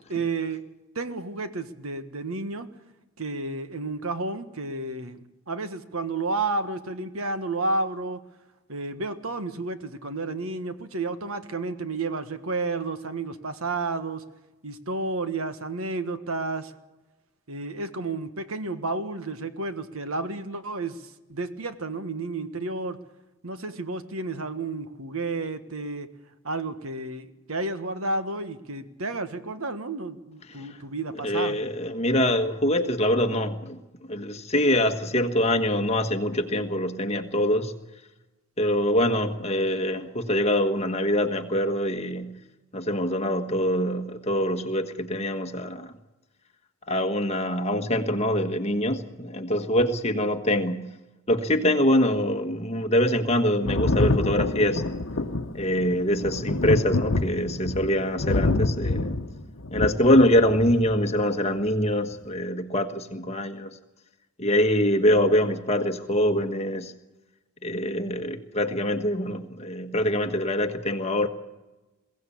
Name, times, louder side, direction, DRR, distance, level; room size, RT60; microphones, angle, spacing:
voice 1, 0.1-0.7 0.9-2.7 3.2-5.2 5.5-8.2 8.7-14.2 14.6-16.7 17.5-23.0 23.4-26.1 26.4-31.6, right 3 dB, 80° right, 11 dB, 1.5 m, -31 dB
voice 2, 31.1-37.7 38.6-42.3 42.7-45.9 46.9-50.9 51.3-55.0 55.5-59.2 59.7-63.8 64.4-66.9 67.6-71.3, left 1 dB, 30° left, 7 dB, 1.4 m, -24 dB
Thunder, 53.6-61.0 62.1-62.2, left 2 dB, 65° left, 1.1 m, -27 dB
22.0 x 16.0 x 8.5 m, 1.1 s
head